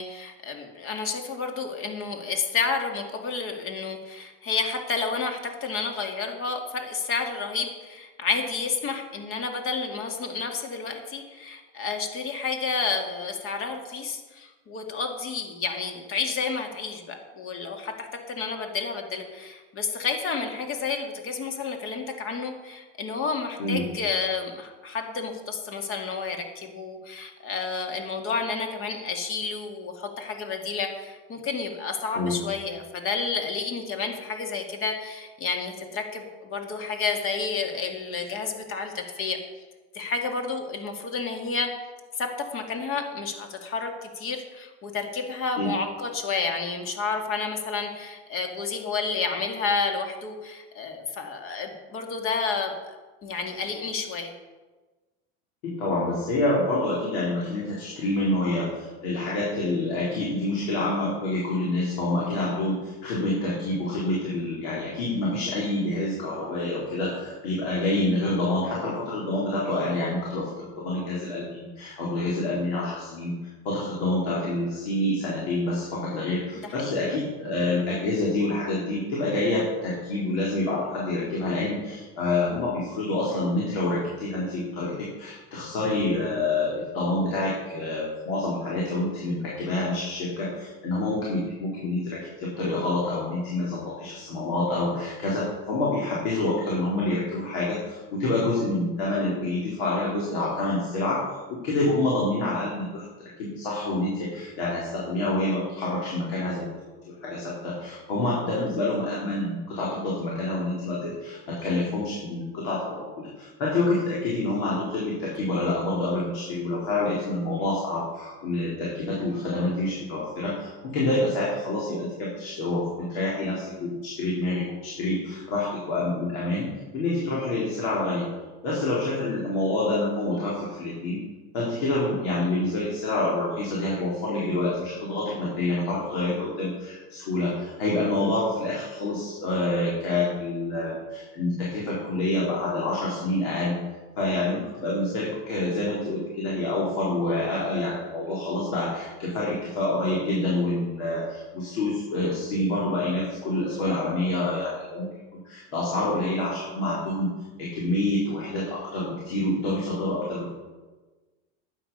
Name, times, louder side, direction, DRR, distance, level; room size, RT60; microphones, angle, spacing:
voice 1, 0.0-39.4 39.9-41.7 42.2-52.7 53.2-54.3 76.6-76.9, left 4 dB, 45° left, 4 dB, 2.3 m, -30 dB
voice 2, 55.6-73.3 73.6-103.0 103.4-106.7 107.1-126.7 126.9-128.2 128.6-131.2 131.5-143.8 144.2-155.1 155.4-157.3 157.6-160.5, left 2 dB, 80° left, -5 dB, 3.9 m, -27 dB
12.0 x 9.2 x 5.5 m, 1.3 s
supercardioid pair, 115°, 30 cm